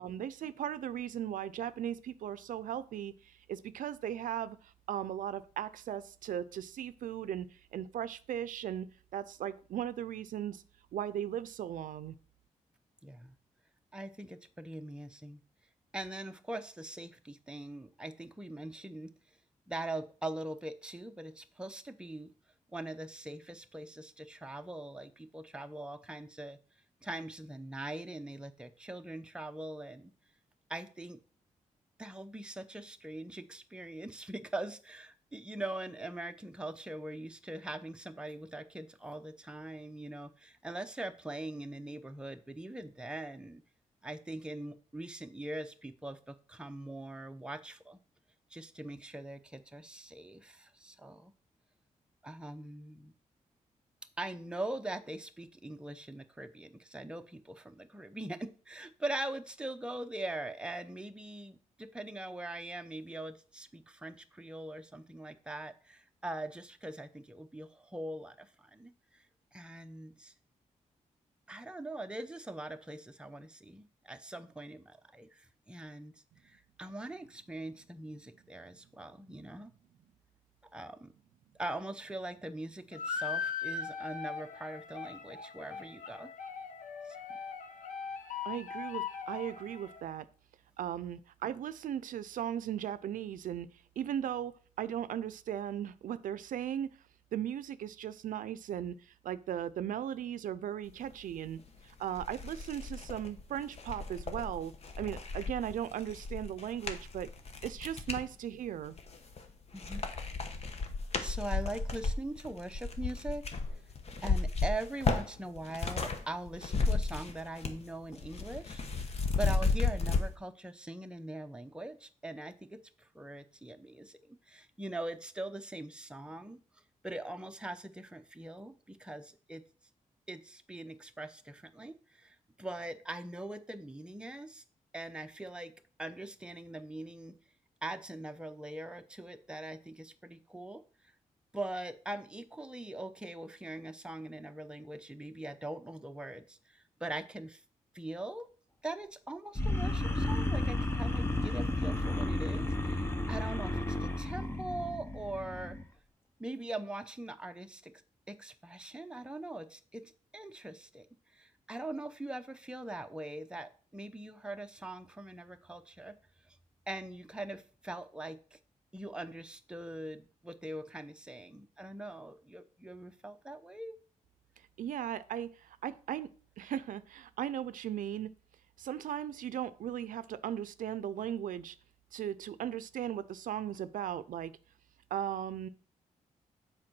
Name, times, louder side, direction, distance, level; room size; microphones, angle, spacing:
voice 1, 0.0-7.5 7.7-8.9 9.1-10.6 10.9-12.1 88.4-90.3 90.8-93.7 94.0-96.9 97.3-101.6 101.8-107.3 107.6-108.9 174.8-176.3 176.6-178.3 178.8-181.8 182.1-184.6 185.1-185.7, right 10 dB, 85° right, 0.5 m, -37 dB
voice 2, 13.0-13.3 13.9-15.4 15.9-19.2 19.7-22.3 22.7-26.6 27.0-30.1 30.7-31.2 32.0-43.6 44.0-48.0 48.5-51.3 52.2-53.1 54.2-69.2 69.5-70.3 71.5-76.1 76.4-79.7 80.7-81.1 81.6-86.3 87.0-87.4 109.7-110.0 111.2-113.4 114.2-118.8 119.3-126.6 127.0-129.6 130.3-134.6 134.9-135.7 136.0-137.4 137.8-140.8 141.5-147.6 147.9-148.5 148.8-155.8 156.4-157.9 158.3-161.1 161.3-166.2 166.5-166.6 166.9-168.6 168.9-174.0, right 1 dB, 5° right, 0.7 m, -42 dB
sound 1, 82.9-90.0, left 6 dB, 75° left, 1.1 m, -40 dB
sound 2, 101.6-101.7 102.1-108.3 108.8-109.5 109.8-116.2 116.5-117.9 118.1-120.2, left 4 dB, 50° left, 1.1 m, -33 dB
sound 3, 149.6-155.8, left 1 dB, 20° left, 1.0 m, -32 dB
7.6 x 4.6 x 6.0 m
cardioid pair, 110°, 13 cm